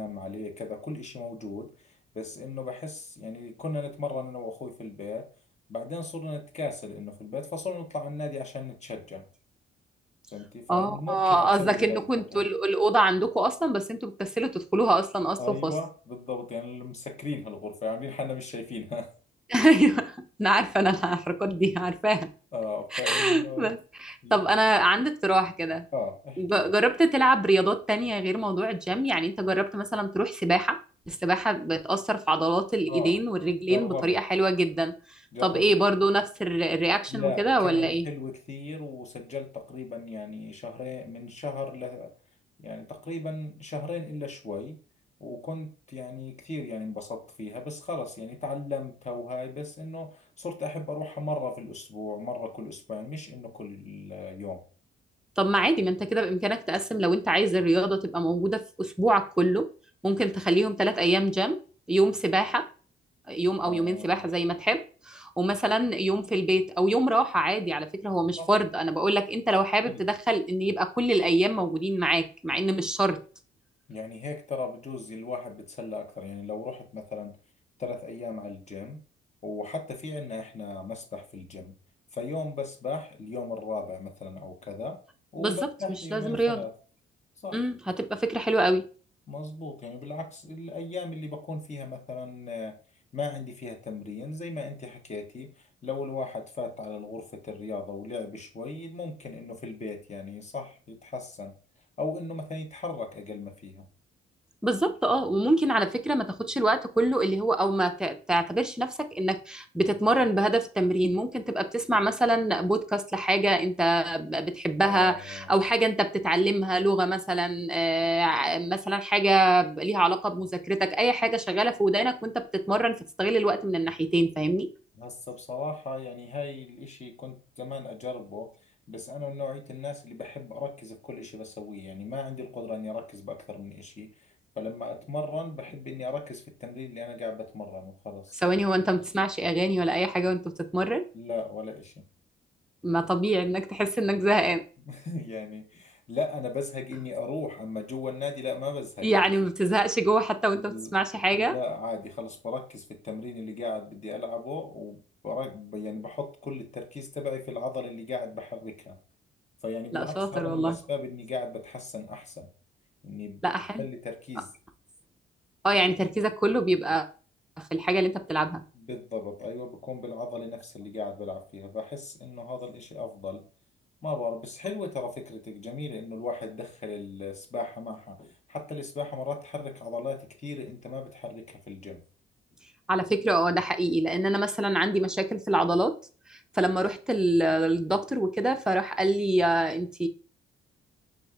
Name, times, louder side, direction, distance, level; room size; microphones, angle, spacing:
voice 1, 0.0-5.3 5.7-9.2 10.3-12.0 12.3-12.4 15.4-19.1 22.5-23.7 24.2-24.4 25.9-26.7 32.9-33.2 33.7-34.2 35.3-35.7 37.1-42.1 42.6-44.8 45.2-54.6 63.6-64.2 68.4-68.5 69.8-70.0 73.9-77.4 77.8-79.0 79.4-81.7 82.1-85.0 85.3-86.7 87.4-87.6 89.3-92.8 93.1-101.5 102.0-103.8 114.8-115.5 125.0-128.5 128.9-138.4 141.1-142.0 144.9-149.3 150.5-150.9 151.3-155.0 155.2-159.0 159.6-162.5 163.0-163.4 163.8-164.5 168.8-173.5 174.0-182.0, left 4 dB, 35° left, 1.1 m, -36 dB
voice 2, 10.7-15.7 19.5-22.3 22.9-25.9 26.4-30.8 31.1-34.9 35.4-38.1 55.4-59.7 60.0-61.6 61.9-62.7 63.3-73.2 85.4-85.6 86.1-86.6 87.5-88.8 104.6-124.7 138.4-141.0 142.8-144.6 149.0-151.5 159.9-160.8 163.4-163.9 165.6-167.1 167.6-168.6 182.9-185.9 186.3-190.1, right 1 dB, 5° right, 0.6 m, -25 dB
5.1 x 3.6 x 2.3 m
cardioid pair, 90°, 20 cm